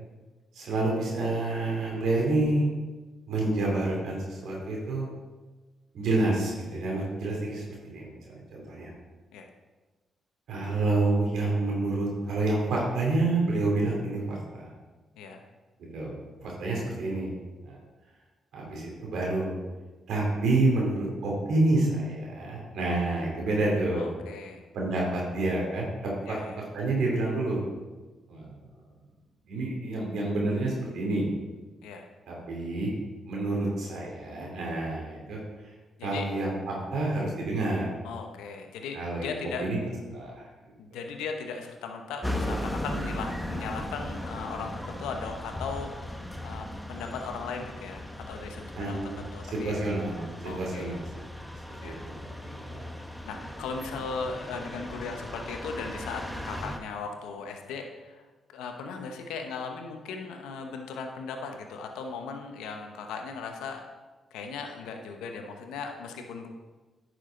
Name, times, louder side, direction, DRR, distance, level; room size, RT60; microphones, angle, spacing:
voice 1, 0.5-2.6 3.3-5.1 5.9-7.6 7.9-8.9 10.5-14.7 15.9-16.2 16.4-17.3 17.6-17.8 18.5-19.6 20.1-24.1 24.7-26.4 26.7-27.6 28.3-28.5 29.5-31.3 32.3-32.9 33.3-35.7 36.0-38.0 38.9-39.3 39.6-39.8 40.1-40.5 40.9-41.0 48.7-51.2 51.8-52.9, right 2 dB, 75° right, -3 dB, 2.7 m, -28 dB
voice 2, 23.9-24.6 26.2-26.6 31.8-32.1 36.0-36.3 38.0-39.7 40.8-46.2 46.4-48.0 48.3-49.8 50.4-51.0 51.8-52.0 53.2-58.2 58.5-63.8 64.3-66.5, left 5 dB, 85° left, 4 dB, 0.9 m, -38 dB
sound 1, 42.2-56.8, left 1 dB, ahead, 1.0 m, -37 dB
10.0 x 6.3 x 3.8 m, 1.2 s
supercardioid pair, 55°, 0 cm